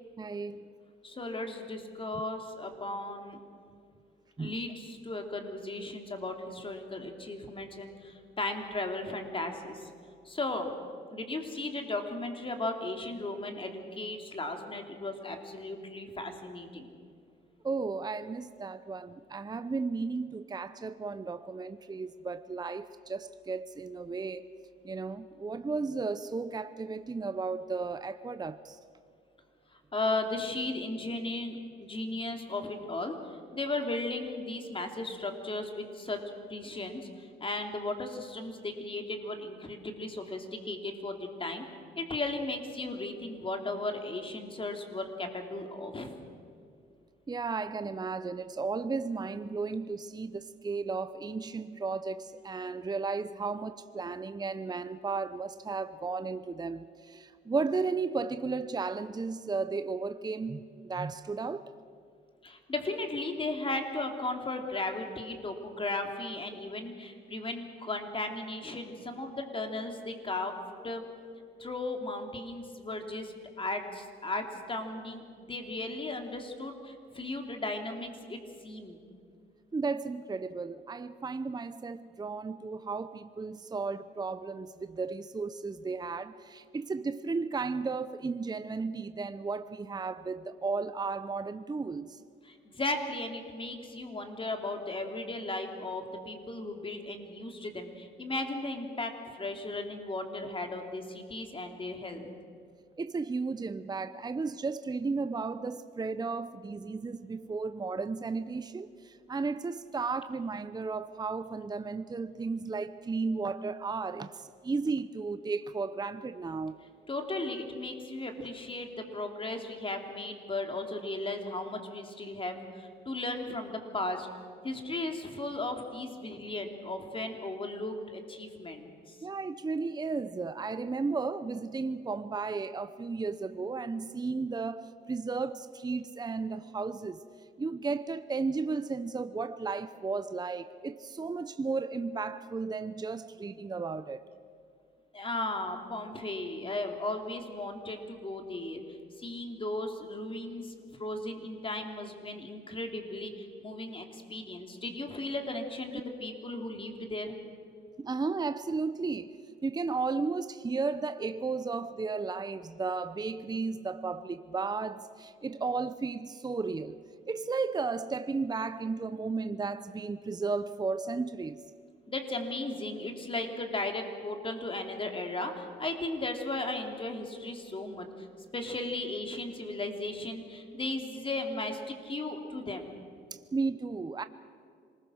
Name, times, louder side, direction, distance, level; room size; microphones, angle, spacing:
voice 1, 0.2-0.7 4.4-4.6 17.6-24.4 24.8-28.8 47.3-61.7 79.7-92.2 103.0-116.7 129.2-137.2 137.6-144.2 158.0-159.3 159.6-167.0 167.3-171.6 183.5-184.2, right 4 dB, 20° right, 0.7 m, -34 dB
voice 2, 1.0-3.4 4.4-9.9 10.2-10.7 11.1-16.9 29.9-36.2 36.5-41.7 42.0-46.1 62.4-70.5 70.8-71.0 71.6-79.0 92.4-102.3 117.1-124.3 124.6-128.9 145.1-148.8 149.2-150.7 151.0-157.4 172.1-178.3 178.5-182.9, left 2 dB, 25° left, 3.1 m, -36 dB
26.5 x 20.5 x 6.5 m
cardioid pair, 90°, 20 cm